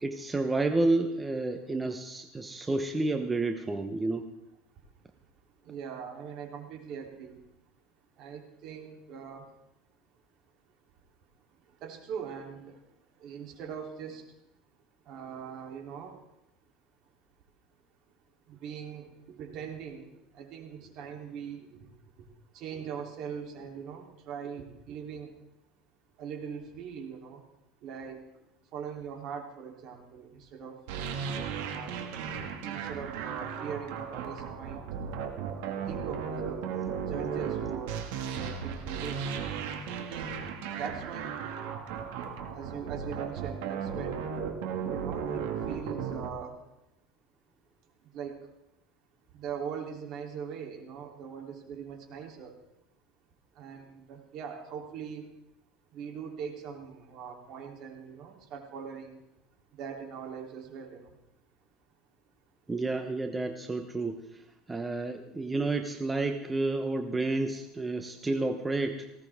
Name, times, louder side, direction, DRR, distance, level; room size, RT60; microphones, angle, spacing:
voice 1, 0.0-4.3 62.7-69.1, right 2 dB, 15° right, 6 dB, 1.0 m, -30 dB
voice 2, 5.6-7.4 8.2-9.4 11.8-12.8 13.2-14.2 15.1-16.1 18.5-20.1 20.3-21.7 22.5-25.3 26.2-27.4 27.8-28.2 28.7-30.8 31.6-32.0 32.6-34.8 35.5-36.7 37.1-37.9 38.3-39.2 40.1-40.3 40.7-41.3 42.5-44.2 44.9-45.4 45.7-46.5 48.1-48.4 49.3-52.5 53.6-55.2 55.9-59.2 59.8-61.1, right 7 dB, 55° right, 2 dB, 3.4 m, -41 dB
sound 1, 30.9-46.3, right 7 dB, 80° right, 2.1 m, -35 dB
19.5 x 17.0 x 3.7 m, 0.89 s
supercardioid pair, 135°, 0 cm